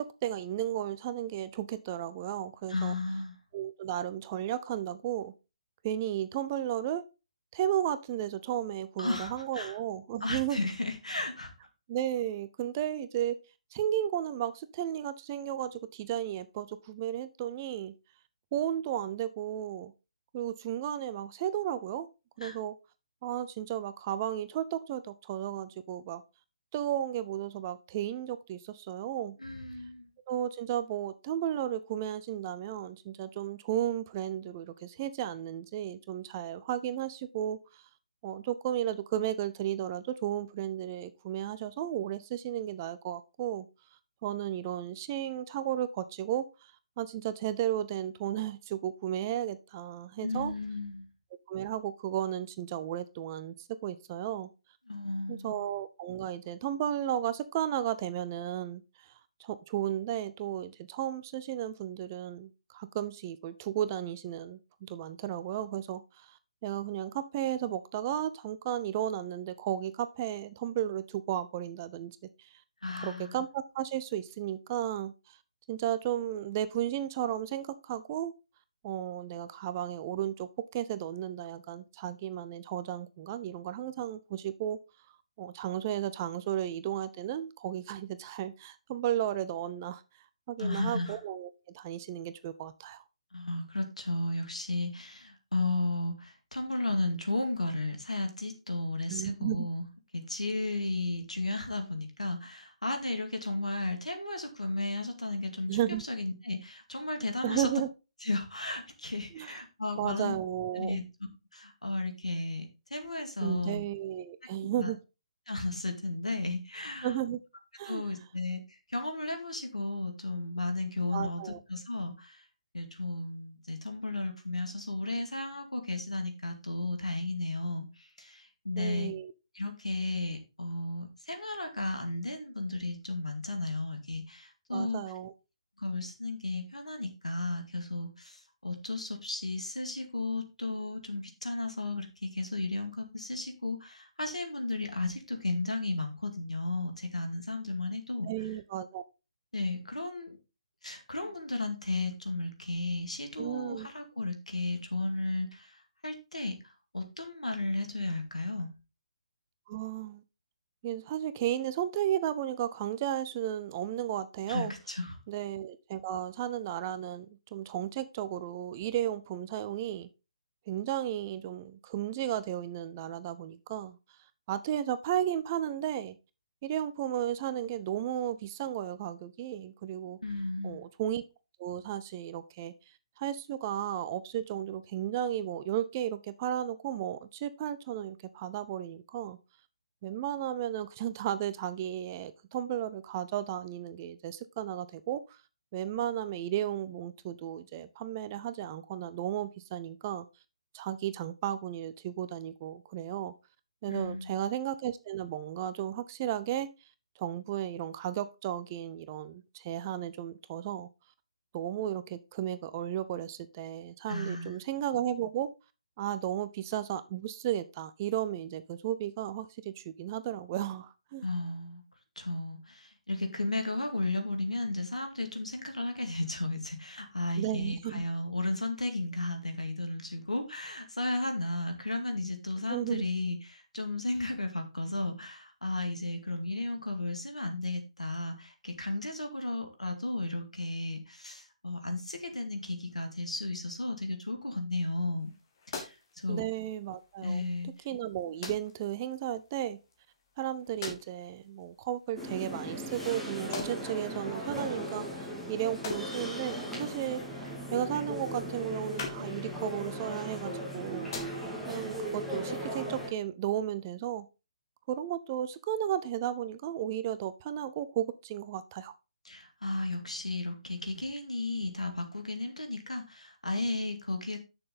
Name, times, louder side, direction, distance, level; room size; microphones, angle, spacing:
voice 1, 0.0-3.0 3.5-5.3 5.8-7.0 7.5-10.6 11.9-13.4 13.7-17.9 18.5-19.9 20.3-22.1 22.4-22.8 23.2-26.2 26.7-29.4 30.3-37.6 38.2-43.7 44.2-46.4 47.0-50.5 51.5-54.5 55.3-58.8 59.4-66.4 66.6-72.3 73.0-75.1 75.7-78.3 78.8-84.8 85.4-90.0 90.5-91.5 91.7-93.0 99.1-99.7 105.7-106.0 107.4-107.9 109.3-109.6 110.0-111.0 113.4-115.0 117.0-117.4 117.8-118.0 121.1-121.6 128.8-129.3 134.7-135.3 148.3-149.0 153.4-153.9 159.7-160.2 160.8-164.7 165.3-170.1 170.7-174.0 174.5-176.2 176.6-180.2 180.6-181.2 181.6-182.7 183.2-189.4 190.0-195.2 195.7-200.3 200.7-203.3 203.8-206.7 207.2-210.9 211.5-215.5 216.0-221.2 227.4-228.1 232.7-233.0 246.3-247.4 247.9-249.8 250.4-257.2 257.7-261.1 261.6-264.3 264.9-268.9, right 11 dB, 25° right, 0.5 m, -34 dB
voice 2, 2.7-3.3 9.0-9.8 10.2-11.5 22.4-22.6 29.4-30.1 50.2-51.1 54.9-55.7 72.8-73.4 90.6-91.2 93.3-99.8 100.1-105.8 106.1-107.7 108.2-110.3 110.8-111.0 111.5-113.8 114.8-114.9 115.5-117.2 117.9-118.6 118.9-122.4 122.7-129.1 129.6-135.0 135.8-148.3 149.5-150.4 150.8-155.8 156.0-156.6 156.9-158.7 164.5-165.1 180.2-180.8 203.9-204.3 214.1-214.6 221.2-221.8 222.2-245.3 245.7-246.4 247.2-247.7 269.3-274.4, left 2 dB, 80° left, 2.2 m, -34 dB
sound 1, 245.2-261.8, left 4 dB, 35° left, 2.2 m, -47 dB
sound 2, 252.2-263.1, equal, 5° left, 2.2 m, -38 dB
7.5 x 6.6 x 3.9 m
figure-of-eight pair, 140°, 4 cm